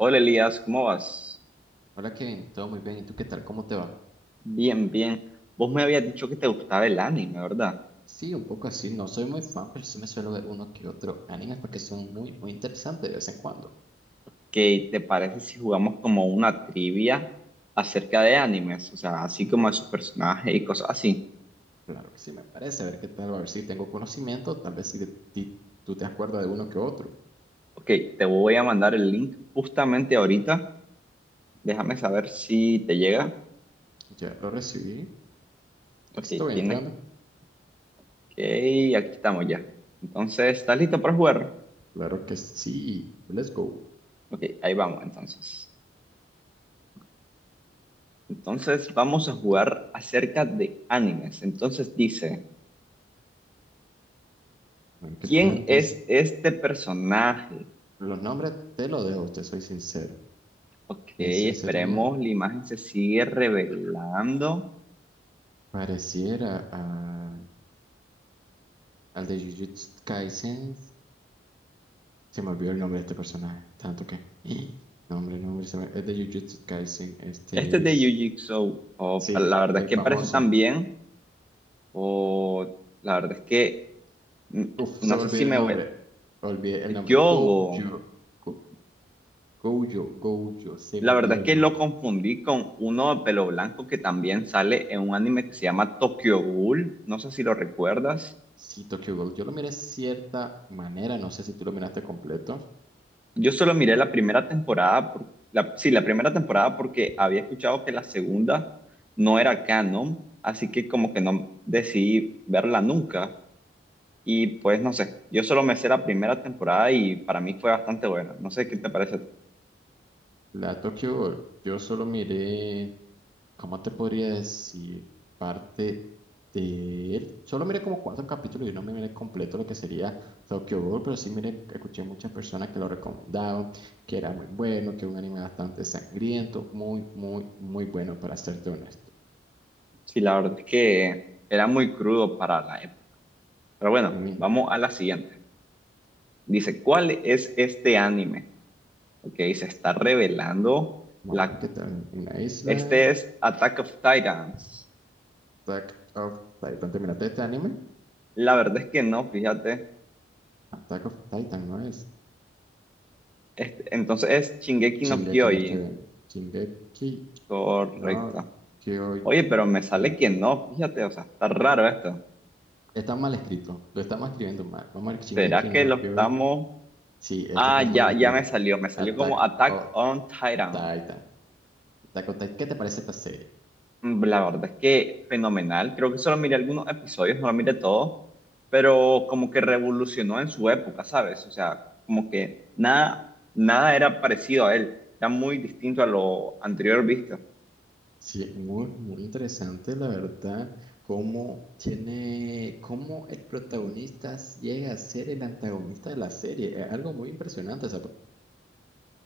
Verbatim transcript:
Hola Elías, ¿cómo vas? Hola Kevin, todo muy bien. ¿Y tú qué tal? ¿Cómo te va? Bien, bien. Vos me habías dicho que te gustaba el anime, ¿verdad? Sí, un poco así. No soy muy fan, pero sí me suelo ver uno que otro anime porque son muy, muy interesantes de vez en cuando. ¿Qué te parece si jugamos como una trivia acerca de animes? O sea, así como de sus personajes y cosas así. Claro que sí, me parece. A ver qué tal, a ver si tengo conocimiento. Tal vez si, de- si tú te acuerdas de uno que otro. Ok, te voy a mandar el link justamente ahorita. Déjame saber si te llega. Ya lo recibí. Ok, Estoy tiene. entrando. Ok, aquí estamos ya. Entonces, ¿estás listo para jugar? Claro que sí. Let's go. Ok, ahí vamos entonces. Entonces, vamos a jugar acerca de animes. Entonces dice. A ver, que tú me ¿Quién des es este personaje? los nombres, te lo dejo, te soy sincero. Ok, Ese sería, esperemos, la imagen se sigue revelando. pareciera a- al de Jujutsu Kaisen. Se me olvidó el nombre de este personaje, tanto que. Nombre, nombre, se me- es de Jujutsu Kaisen. Este Este es de es. Yu-Jitsu. Oh, la Sí, verdad es muy que parece tan famoso. bien. O la verdad es que mm, Uf, no solo sé olvidé si el me voy. nombre. Olvidé el nombre. Yogo. Gojo. Go- Gojo, Gojo, se me La verdad olvidó es el que lo nombre. confundí con uno de pelo blanco que también sale en un anime que se llama Tokyo Ghoul. No sé si lo recuerdas. Sí, Tokyo Ghoul. Yo lo miré de cierta manera, no sé si tú lo miraste completo. Yo solo miré la primera temporada, por- la, sí, la primera temporada porque había escuchado que la segunda no era canon, así que como que no decidí verla nunca. Y pues no sé, yo solo me sé la primera temporada y para mí fue bastante buena. No sé qué te parece. La Tokyo Ghoul, yo solo miré, ¿cómo te podría decir? Parte de él. Solo miré como cuatro capítulos y no me miré completo lo que sería Tokyo Ghoul, pero sí miré, escuché muchas personas que lo recomendaban, que era muy bueno, que era un anime bastante sangriento, muy, muy, muy bueno, para serte honesto. Sí, la verdad es que era muy crudo para la época. Pero bueno, A mí, vamos a la siguiente. Dice, ¿cuál es este anime? Ok, se está revelando vamos a ver qué la... tal. Una isla, Este es Attack of Titans. Attack of Titan. ¿Te miraste este anime? La verdad es que no, fíjate. Attack of Titan, ¿no es? Este, entonces es Shingeki no Shingeki no Kyojin. Kyojin. Shingeki no Correcto. Oye, pero me sale Kyojin. que no, fíjate, o sea, está raro esto. Está mal escrito, lo estamos escribiendo mal. Vamos a ver ¿Será Shingeki que lo no Kyojin. estamos...? Sí, este Ah, está mal ya, ya me escrito. salió, me salió como Attack Attack of on Titan. Titan. Attack of Titan. ¿Qué te parece esta serie? Mm, La verdad es que fenomenal. Creo que solo miré algunos episodios, no lo miré todo, pero como que revolucionó en su época, ¿sabes? O sea, como que nada, nada era parecido a él. Era muy distinto a lo anterior visto. Sí, muy, muy interesante, la verdad, cómo tiene, cómo el protagonista llega a ser el antagonista de la serie. Es algo muy impresionante, ¿sabes?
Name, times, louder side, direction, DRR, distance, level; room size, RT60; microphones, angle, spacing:
voice 1, 0.0-1.4 4.5-5.2 5.6-7.7 14.5-17.2 17.8-21.2 27.9-29.3 29.6-30.6 31.6-33.3 36.3-36.8 38.4-39.6 40.1-41.5 44.4-45.6 48.5-52.4 55.3-57.6 61.2-64.6 77.5-78.7 79.0-80.9 81.9-82.7 83.0-83.7 84.5-84.7 85.0-85.8 87.1-87.8 91.0-98.3 103.4-105.2 105.5-108.6 109.2-110.2 110.4-111.4 111.7-113.3 114.3-119.2 140.2-141.2 141.5-142.9 143.8-144.1 144.4-145.2 146.5-148.4 149.4-150.9 151.3-151.5 152.7-154.8 158.4-159.8 163.6-165.8 167.5-168.4 169.2-172.2 175.4-176.6 177.6-180.8 184.0-185.0 185.3-188.1 188.7-191.8 192.1-192.5 192.8-193.1 193.5-194.9 195.2-197.2, right 1 dB, 10° right, 11 dB, 0.9 m, -23 dB
voice 2, 2.0-3.9 8.1-13.7 21.9-25.1 25.3-25.5 25.9-27.1 34.2-35.1 36.1-36.9 41.9-43.8 55.0-55.9 58.0-58.5 58.8-60.1 61.2-62.1 65.7-67.5 69.1-70.8 72.3-74.7 75.1-78.0 79.2-79.4 79.8-80.4 84.8-85.9 86.4-88.0 88.5-88.6 89.6-91.7 98.6-102.6 120.5-121.4 121.6-122.9 123.6-125.0 125.4-126.0 126.5-138.9 144.1-144.4 151.2-153.0 155.7-155.8 156.1-156.3 156.6-157.8 160.9-162.0 165.0-166.0 166.3-166.7 166.9-167.2 167.9-168.3 168.8-169.2 170.0-170.2 172.9-176.3 177.2-178.3 179.0-179.3 179.7-179.9 180.7-181.2 182.1-183.4 198.2-200.7 201.1-208.1, right 1 dB, 25° right, 9 dB, 1.2 m, -32 dB
11.5 x 11.0 x 9.2 m, 0.70 s
head